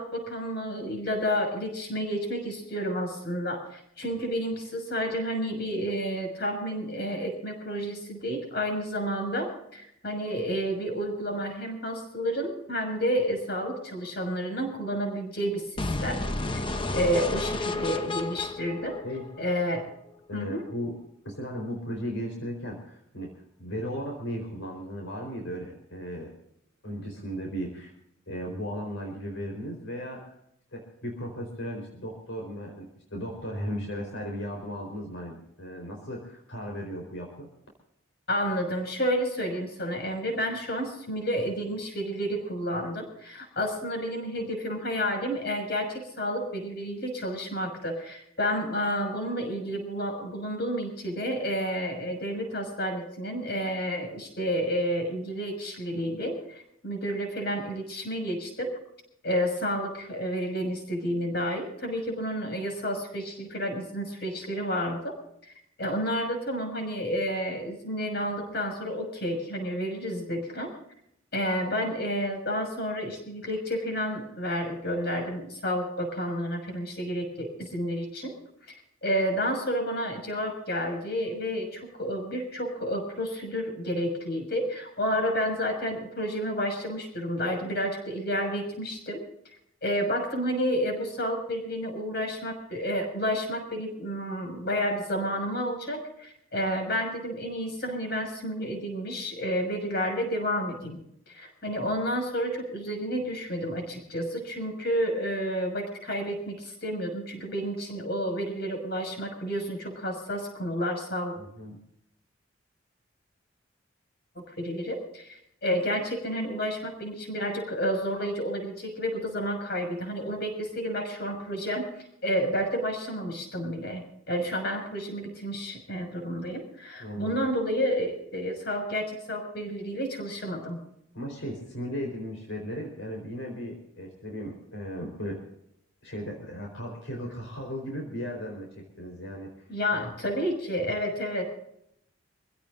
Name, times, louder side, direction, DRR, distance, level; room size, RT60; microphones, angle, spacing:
voice 1, 0.0-16.2 16.9-19.0 19.4-19.9 20.3-20.6 38.3-56.3 56.8-58.7 59.2-65.1 65.4-65.5 65.8-70.7 71.3-78.3 79.0-89.2 89.8-101.0 101.3-111.3 114.6-115.4 115.6-121.9 122.2-130.8 139.7-141.5, equal, 50° left, 3 dB, 6.3 m, -30 dB
sound 1, 15.8-19.7, left 2 dB, 25° left, 0.8 m, -31 dB
voice 2, 20.3-20.9 21.2-23.3 23.6-26.4 26.8-27.9 28.3-30.3 30.7-37.5 111.4-111.8 127.0-127.4 131.1-135.4 136.0-139.5 139.9-140.0, equal, 75° left, 1 dB, 4.4 m, -36 dB
27.5 x 16.5 x 2.6 m, 0.73 s
head